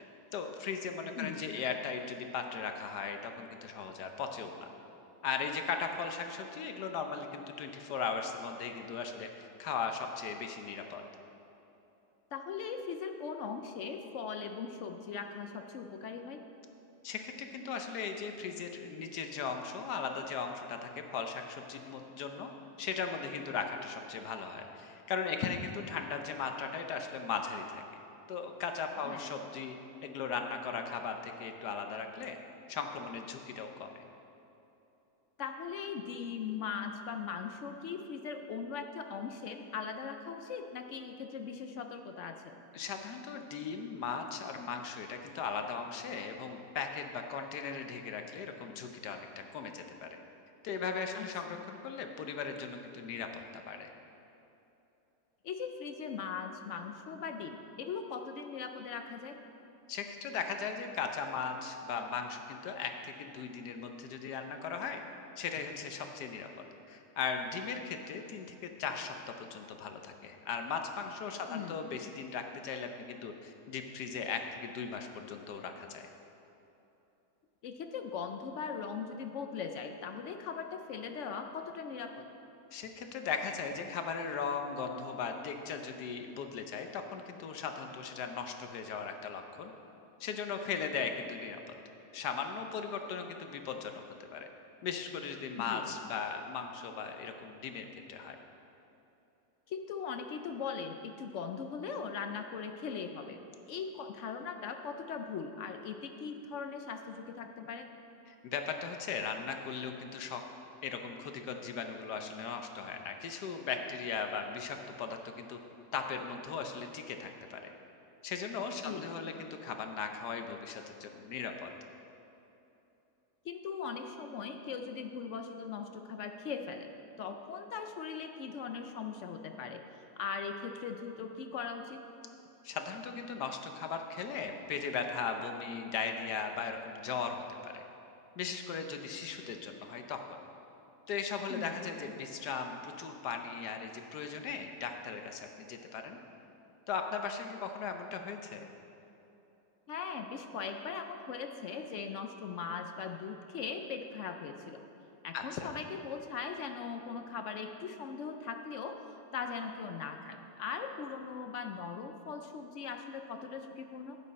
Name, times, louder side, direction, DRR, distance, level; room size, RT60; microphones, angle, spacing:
voice 1, 0.3-4.7 5.2-11.0 17.0-22.5 22.8-27.8 28.3-29.8 30.0-32.4 32.7-34.1 42.7-49.3 49.5-50.2 50.6-53.9 59.9-65.0 65.4-76.1 82.7-89.7 90.2-91.8 92.1-94.0 94.3-94.5 94.8-98.4 108.3-110.4 110.8-115.6 115.9-117.7 118.2-121.7 132.6-137.8 138.4-140.4 141.1-146.2 146.9-148.7 155.3-155.7, left 6 dB, 80° left, 5 dB, 1.3 m, -38 dB
voice 2, 1.2-1.5 12.3-16.4 29.0-29.3 35.4-42.5 51.2-51.3 55.4-59.4 71.5-71.8 77.6-82.3 95.5-95.9 99.7-103.4 103.7-107.9 118.8-119.2 123.4-126.9 127.2-129.8 130.2-132.0 141.5-141.8 149.9-154.8 155.2-159.0 159.3-164.2, left 6 dB, 65° left, 6 dB, 0.7 m, -40 dB
11.0 x 8.5 x 4.1 m, 3.0 s
omnidirectional pair, 1.7 m